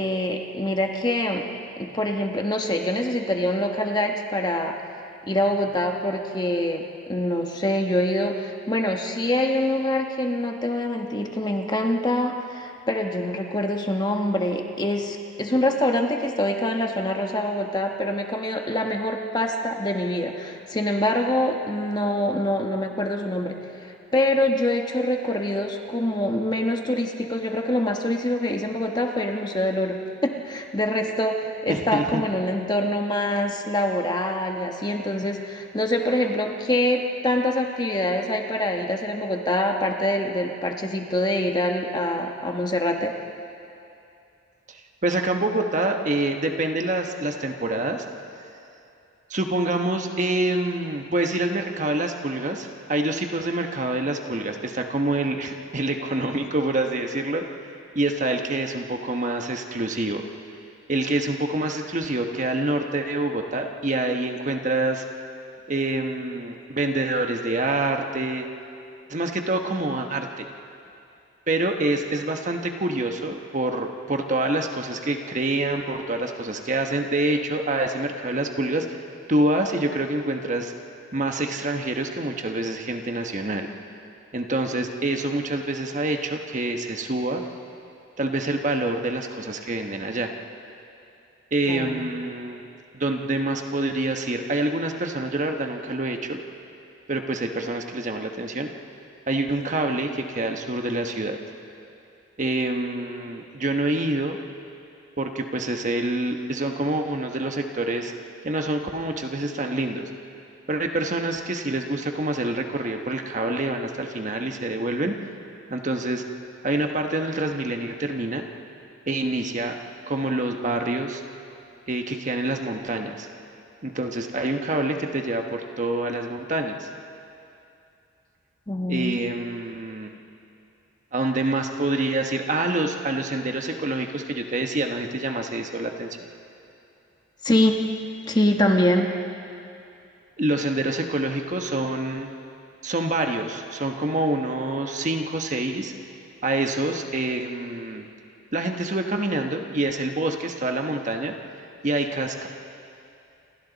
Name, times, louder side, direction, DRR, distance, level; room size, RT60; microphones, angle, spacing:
voice 1, 0.0-1.5 1.8-4.8 5.3-43.1 91.7-92.0 128.7-129.2 137.4-137.8 138.3-139.1, left 1 dB, 20° left, 3 dB, 1.2 m, -25 dB
voice 2, 31.7-32.2 44.7-48.0 49.3-57.4 57.9-60.2 60.9-65.0 65.7-68.5 69.1-70.5 71.5-79.0 79.3-80.7 81.1-83.7 84.3-87.4 88.2-90.3 91.5-92.6 92.9-96.4 97.1-98.7 99.3-101.4 102.4-104.4 105.2-108.1 108.4-110.1 110.7-115.2 115.7-116.2 116.6-118.4 119.1-119.7 120.1-121.2 121.9-123.3 123.8-126.9 128.9-130.2 131.1-136.2 140.4-142.3 142.8-145.9 146.4-148.1 148.5-151.3 151.8-152.5, right 2 dB, 40° right, 4 dB, 1.2 m, -26 dB
28.5 x 26.5 x 4.1 m, 2.6 s
head